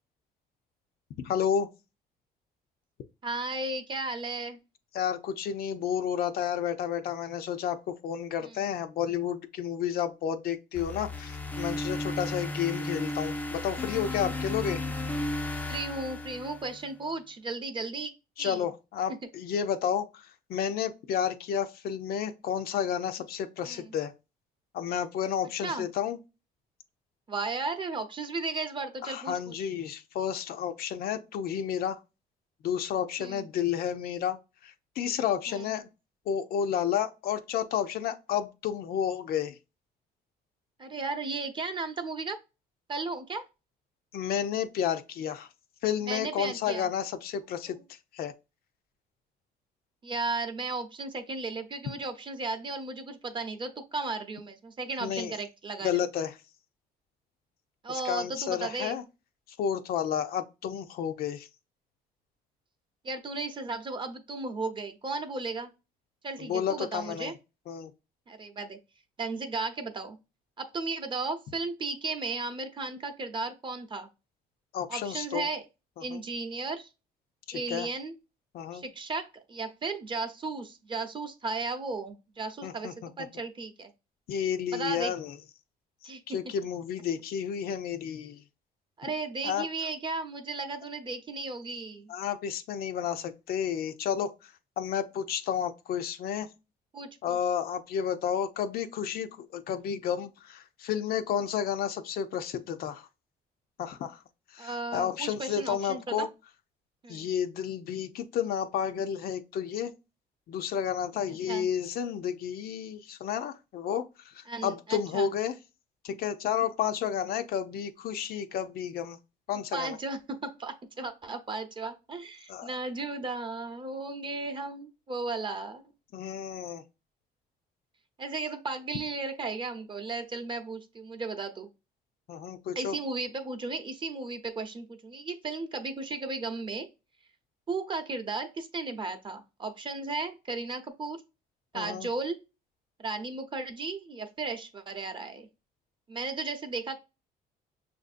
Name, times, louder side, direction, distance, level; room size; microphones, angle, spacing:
voice 1, 1.2-1.7 4.9-14.8 18.4-24.1 24.7-26.2 29.0-32.0 32.6-35.9 36.3-39.6 44.1-45.5 45.8-47.8 48.1-48.3 55.0-55.4 55.8-56.3 57.9-59.0 59.6-61.5 66.4-67.3 67.7-67.9 74.7-75.5 76.1-76.2 77.5-77.9 78.5-78.8 82.6-82.9 84.3-85.4 86.0-88.4 89.4-89.7 92.1-96.5 97.2-103.1 103.8-104.2 104.5-106.3 107.1-109.9 110.5-115.5 116.0-119.2 119.5-120.0 122.5-122.7 126.1-126.8 132.3-133.0 141.7-142.1, left 8 dB, 65° left, 0.5 m, -31 dB
voice 2, 3.2-4.6 8.4-8.5 15.7-18.1 18.4-18.6 23.6-23.9 25.6-25.8 27.3-29.5 33.2-33.4 35.5-35.7 40.8-42.4 42.9-43.5 46.1-46.9 47.7-47.8 50.0-56.0 57.8-59.0 63.0-65.7 66.2-67.3 68.3-68.8 69.2-70.2 70.6-74.1 74.9-75.6 76.0-76.9 77.5-78.1 78.7-83.9 84.7-85.1 86.0-86.4 89.0-92.1 96.9-97.4 104.6-106.3 107.0-107.3 111.5-111.7 114.5-115.3 119.7-125.8 128.2-131.7 132.7-136.9 137.7-141.2 141.7-142.4 143.0-145.5 146.1-147.0, right 3 dB, 30° right, 0.7 m, -35 dB
sound 1, 10.7-16.9, left 1 dB, 10° left, 0.4 m, -34 dB
6.0 x 2.6 x 2.4 m
cardioid pair, 110°, 17 cm